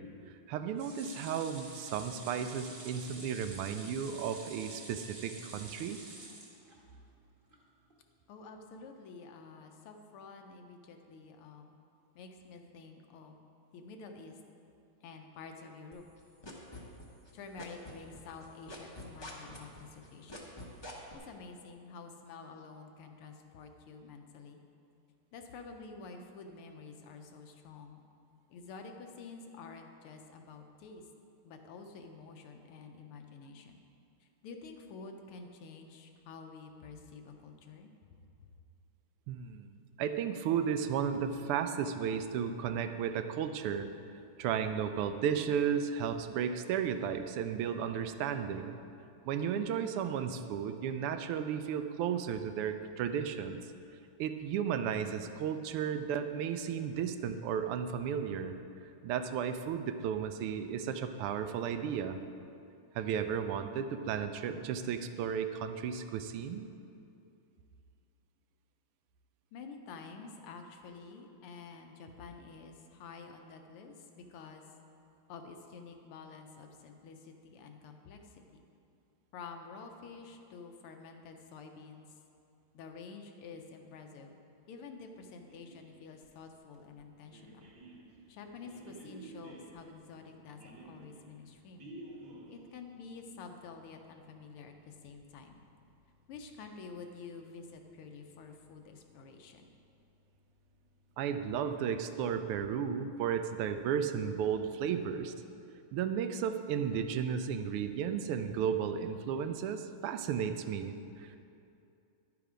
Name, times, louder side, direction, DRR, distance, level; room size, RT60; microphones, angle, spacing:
voice 1, 0.5-6.0 39.3-39.7 40.0-43.9 44.4-48.8 49.2-53.6 54.2-58.5 59.0-62.2 62.9-66.7 101.2-105.3 105.9-111.4, right 7 dB, 85° right, 9 dB, 1.5 m, -34 dB
sound 1, 0.8-7.1 7.5-7.6 7.9-8.0, right 2 dB, 30° right, 1.2 m, -49 dB
voice 2, 8.3-11.8 12.2-13.3 13.7-14.4 15.0-16.1 17.3-20.6 21.1-24.6 25.3-28.0 28.5-31.0 31.4-33.8 34.2-37.9 38.4-38.5 69.5-74.6 75.3-78.3 79.3-82.1 82.7-84.3 84.7-87.7 88.3-91.9 92.5-95.6 96.3-99.7, left 4 dB, 80° left, 4 dB, 1.7 m, -49 dB
sound 2, 15.9-17.3 17.6-21.1, left 1 dB, 30° left, 0.4 m, -46 dB
sound 3, 85.5-102.1, right 2 dB, 60° right, 2.0 m, -56 dB
10.5 x 6.9 x 5.0 m, 2.6 s
omnidirectional pair, 2.4 m